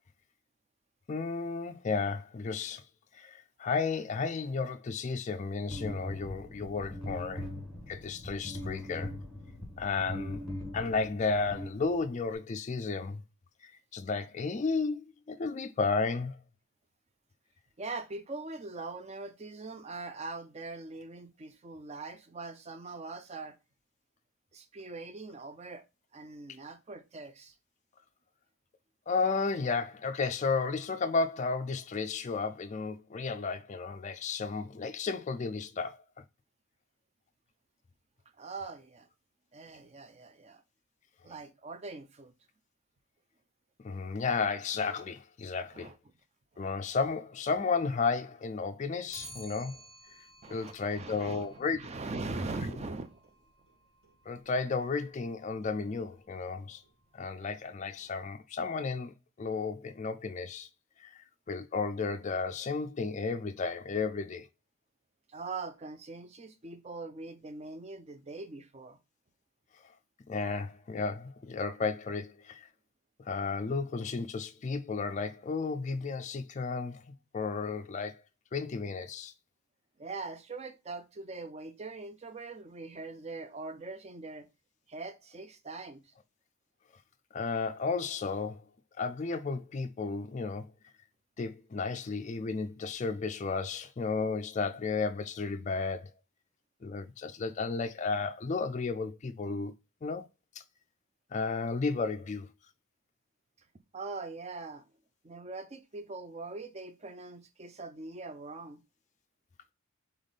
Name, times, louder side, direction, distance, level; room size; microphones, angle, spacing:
voice 1, 1.1-2.8 3.1-7.5 7.9-9.1 9.8-10.4 10.7-13.2 13.6-16.4 29.1-36.0 43.8-45.9 46.6-49.8 50.5-51.8 54.3-56.8 57.1-60.7 61.0-64.5 70.3-72.7 73.2-77.0 77.3-78.2 78.5-79.3 87.3-88.6 89.0-90.7 91.4-96.1 96.8-99.7 100.0-100.3 101.3-102.5, left 4 dB, 35° left, 0.3 m, -33 dB
sound 1, 5.7-12.3, left 1 dB, 5° left, 1.5 m, -41 dB
voice 2, 17.8-23.6 24.5-25.9 26.1-27.5 38.3-39.1 39.5-40.6 41.2-42.3 45.7-46.0 46.5-46.6 50.4-53.2 65.3-69.0 80.0-84.5 84.9-86.1 103.9-104.9 105.2-108.8, right 3 dB, 30° right, 0.5 m, -42 dB
Clock, 49.1-58.5, right 1 dB, 65° right, 2.1 m, -56 dB
3.5 x 3.5 x 4.0 m
head